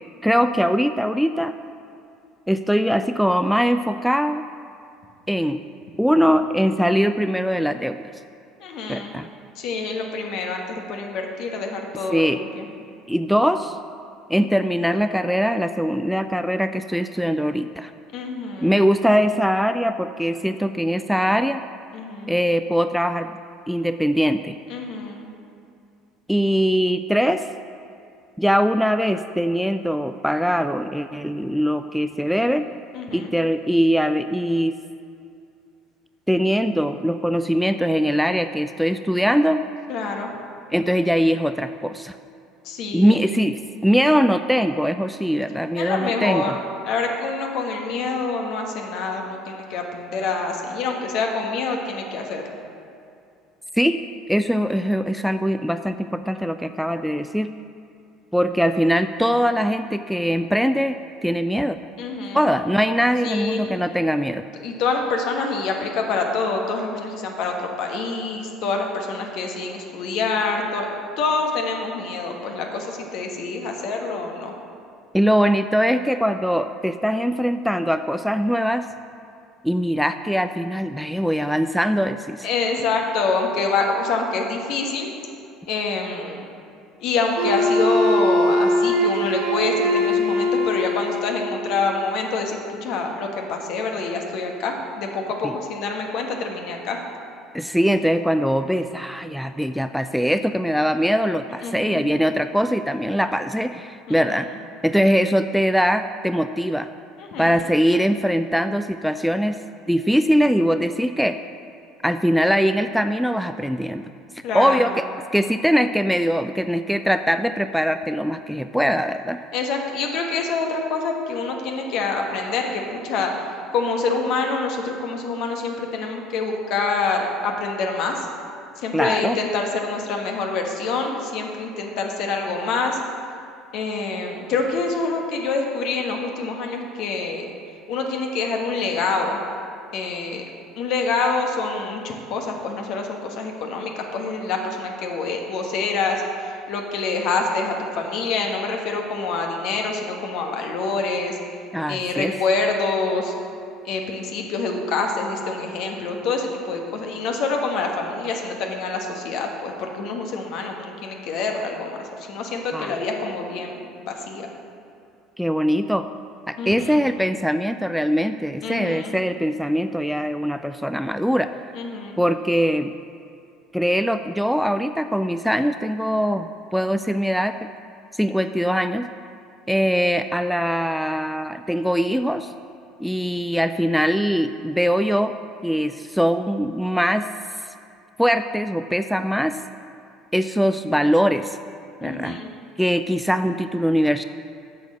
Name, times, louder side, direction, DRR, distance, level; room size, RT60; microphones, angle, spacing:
voice 1, 0.2-1.5 2.5-4.4 5.3-5.6 6.0-8.0 8.9-9.3 12.1-12.4 13.1-13.8 14.3-17.9 18.6-21.6 22.3-23.4 23.7-24.5 26.3-27.4 28.4-32.7 33.1-34.8 36.3-39.6 40.7-42.1 42.9-46.5 53.7-54.0 54.3-57.5 58.3-61.8 62.3-64.4 75.1-78.9 79.6-82.5 95.4-95.6 97.5-104.5 104.8-106.9 107.4-109.6 109.9-111.4 112.0-114.0 114.5-115.0 115.3-119.4 128.9-129.4 151.7-152.3 162.7-163.0 165.4-166.1 166.5-171.5 172.2-172.9 173.7-177.6 178.1-179.1 179.7-182.5 183.0-185.4 185.6-187.3 188.2-189.6 190.3-191.6 192.0-192.4 192.8-194.2, equal, ahead, 9 dB, 0.4 m, -21 dB
voice 2, 8.6-9.1 9.6-12.7 18.1-18.8 21.9-22.4 24.7-25.3 32.9-33.3 39.9-40.3 42.6-43.2 45.8-46.5 46.8-52.6 62.0-62.5 63.2-63.6 64.6-70.9 71.2-74.5 82.4-85.1 85.7-86.5 87.0-97.0 101.6-102.0 104.1-104.3 107.2-107.6 114.4-114.9 119.5-123.3 123.7-128.3 128.8-133.0 133.7-137.5 137.9-139.4 139.9-140.4 140.8-151.4 151.9-153.3 153.8-164.5 166.6-167.0 168.6-169.2 171.7-172.2 192.0-192.5, left 4 dB, 60° left, 2 dB, 1.3 m, -26 dB
Wind instrument woodwind instrument, 87.4-91.5, left 1 dB, 75° right, 1.6 m, -21 dB
8.5 x 6.7 x 6.4 m, 2.4 s
figure-of-eight pair, 65°, 0 cm